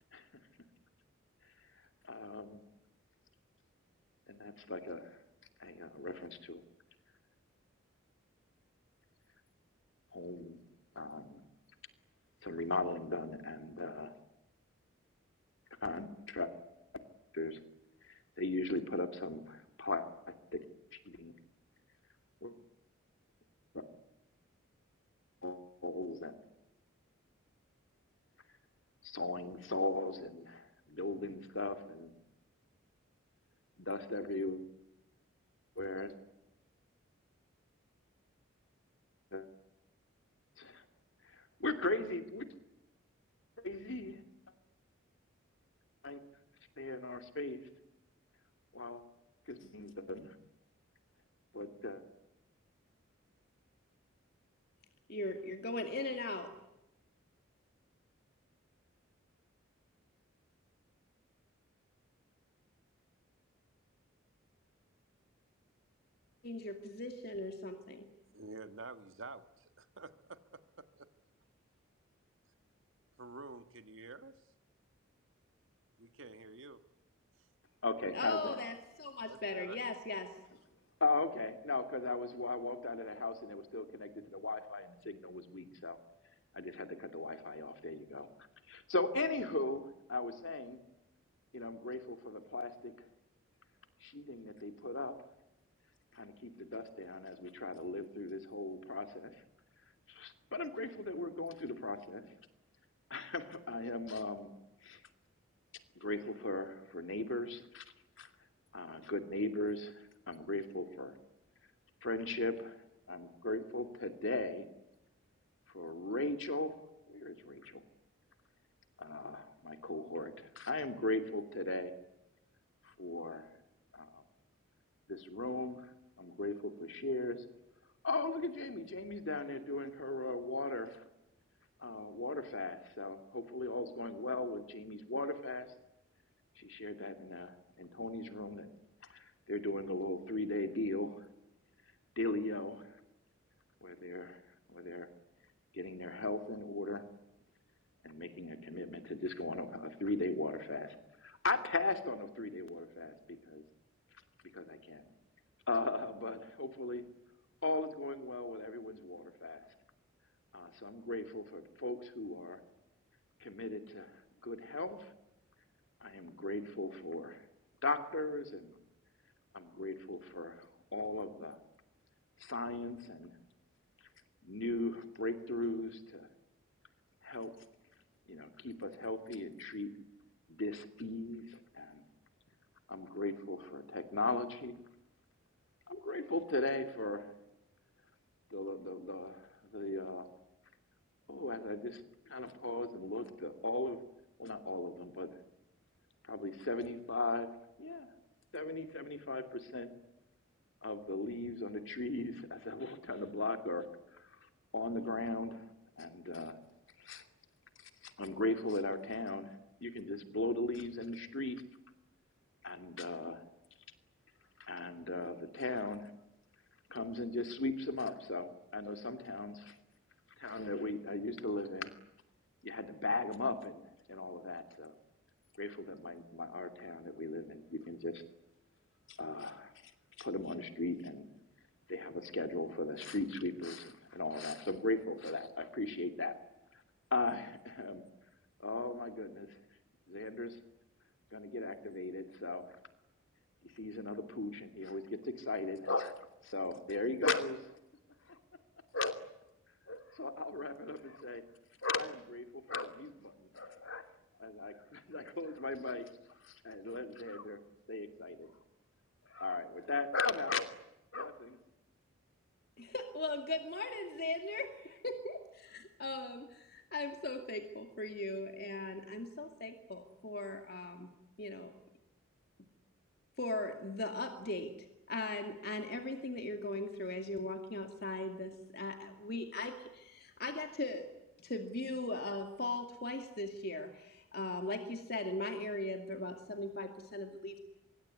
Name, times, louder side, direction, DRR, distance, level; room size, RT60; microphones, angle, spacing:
voice 1, 2.0-2.6 4.3-5.2 5.6-6.6 10.1-10.6 11.0-11.4 12.4-14.1 15.8-16.5 17.3-17.6 18.1-20.6 21.0-21.3 22.4-22.5 23.7-23.8 25.4-26.3 29.0-32.1 33.8-34.6 35.8-36.1 39.3-39.5 40.6-40.8 41.3-42.4 43.6-44.2 46.0-46.2 46.8-47.6 48.7-49.0 49.5-50.4 51.5-52.0 77.8-78.6 81.0-86.0 86.5-88.3 88.7-89.8 90.1-90.8 91.5-92.9 94.0-95.1 96.1-99.3 100.1-102.3 103.1-104.5 104.8-105.0 105.9-107.8 108.2-108.3 108.7-111.1 112.0-112.8 113.1-114.7 115.7-116.8 117.1-117.8 119.0-121.9 122.8-123.5 123.9-124.2 125.1-125.8 126.2-127.4 128.0-131.0 131.8-135.7 136.6-138.7 139.1-141.2 142.2-142.9 143.8-144.4 144.7-145.1 145.7-147.0 148.0-150.9 151.2-153.2 153.5-153.6 154.5-155.1 155.7-157.0 157.6-159.6 160.5-162.6 163.4-165.1 166.0-167.4 167.8-168.7 169.5-171.6 172.4-173.3 174.4-176.3 177.2-177.5 178.3-179.9 180.5-182.0 182.9-184.7 185.9-187.3 188.5-190.3 191.3-194.0 194.4-195.3 196.3-197.5 197.8-198.1 198.5-199.9 200.8-203.9 204.7-205.7 206.0-206.6 207.0-207.2 208.0-209.5 209.8-211.6 212.6-213.4 214.6-216.0 216.9-219.8 220.4-221.9 222.6-224.9 225.6-228.2 229.1-229.7 230.2-231.3 231.9-236.3 237.1-238.0 238.6-239.6 240.1-240.6 241.3-242.7 243.6-247.6 248.3-248.4 248.9-249.2 249.9-251.4 251.8-254.0 254.4-256.1 256.4-257.6 257.9-258.5 259.3-260.7 261.1-261.6, left 2 dB, 70° left, 9 dB, 2.8 m, -38 dB
voice 2, 55.1-56.5 66.4-68.1 78.1-80.3 262.8-271.1 271.4-271.7 273.4-274.7 275.1-281.1 281.4-287.6, left 2 dB, 50° left, 6 dB, 2.4 m, -39 dB
voice 3, 68.3-70.9 73.2-74.4 76.0-76.8 79.3-79.8, right 3 dB, 70° right, 11 dB, 1.9 m, -49 dB
25.5 x 23.5 x 9.6 m, 0.88 s
head